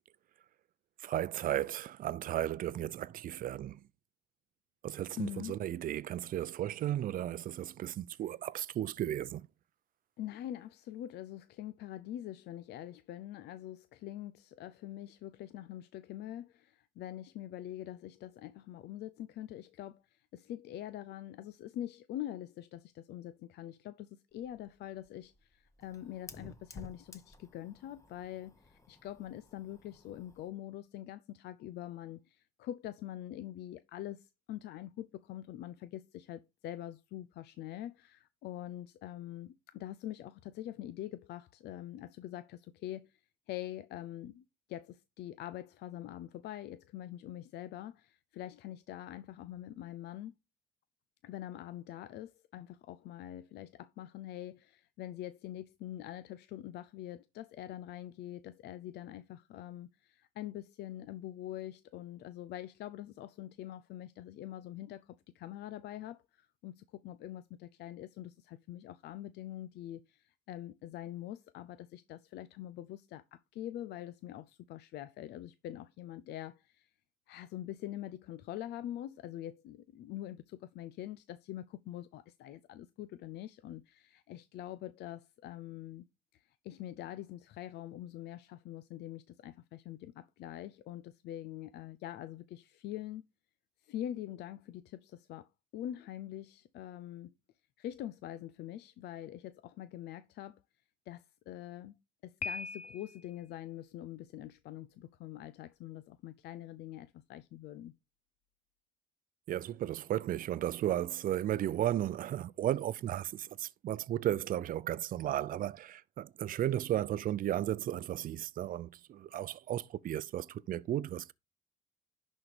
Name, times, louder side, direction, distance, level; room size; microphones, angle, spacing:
voice 1, 1.0-3.8 4.8-9.5 109.5-121.3, right 12 dB, 50° right, 0.6 m, -34 dB
voice 2, 5.2-5.6 10.2-50.3 51.2-76.9 77.3-86.1 86.3-93.2 93.8-97.3 97.8-100.6 101.1-102.0 102.2-107.9, left 12 dB, 70° left, 0.6 m, -44 dB
Fire, 24.3-30.5, left 2 dB, 15° left, 1.2 m, -55 dB
Piano, 102.4-103.4, left 4 dB, 40° left, 0.8 m, -40 dB
11.0 x 4.3 x 5.1 m
cardioid pair, 100°, 18 cm